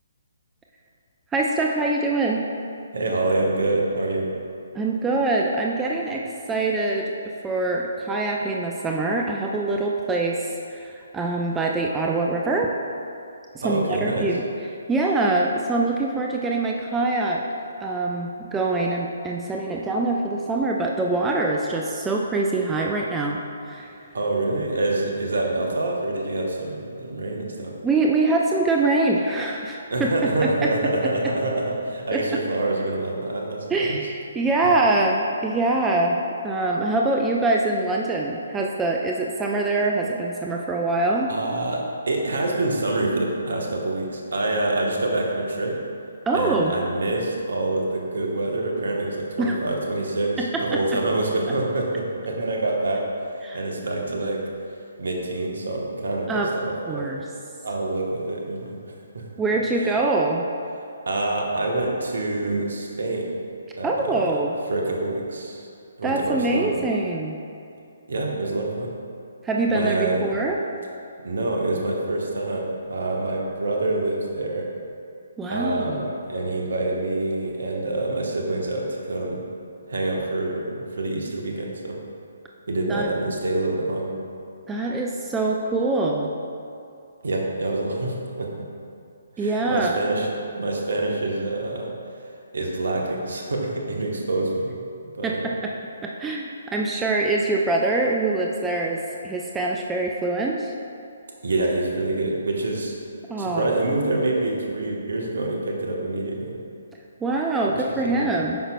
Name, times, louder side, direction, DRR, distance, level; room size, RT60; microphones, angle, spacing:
voice 1, 1.3-2.4 4.7-6.2 6.5-12.7 13.5-14.4 14.9-17.4 17.8-23.9 27.8-30.7 32.1-32.4 33.7-41.3 46.3-46.7 49.4-49.6 50.4-51.0 53.4-53.6 56.3-56.5 56.9-57.2 59.4-60.5 63.8-64.5 66.0-67.4 69.4-70.6 75.4-76.0 82.9-83.1 84.7-86.3 89.4-90.0 95.2-95.7 96.0-100.7 103.3-103.7 107.2-108.6, right 2 dB, 10° right, -1 dB, 0.3 m, -24 dB
voice 2, 2.9-4.3 13.6-14.3 24.1-27.7 29.9-34.0 41.3-45.7 46.3-53.1 53.4-54.4 55.0-57.1 57.6-58.8 59.1-59.2 59.9-60.0 61.1-63.3 63.8-64.3 64.7-65.7 66.0-66.8 68.1-68.9 69.7-70.4 71.2-74.7 75.5-79.4 79.9-82.0 82.7-84.2 87.2-88.6 89.4-92.0 92.2-94.8 95.2-95.5 101.4-103.0 103.4-106.6 107.6-108.3, right 2 dB, 60° right, 0 dB, 1.0 m, -26 dB
9.2 x 5.7 x 2.2 m, 2.5 s
figure-of-eight pair, 135°, 0 cm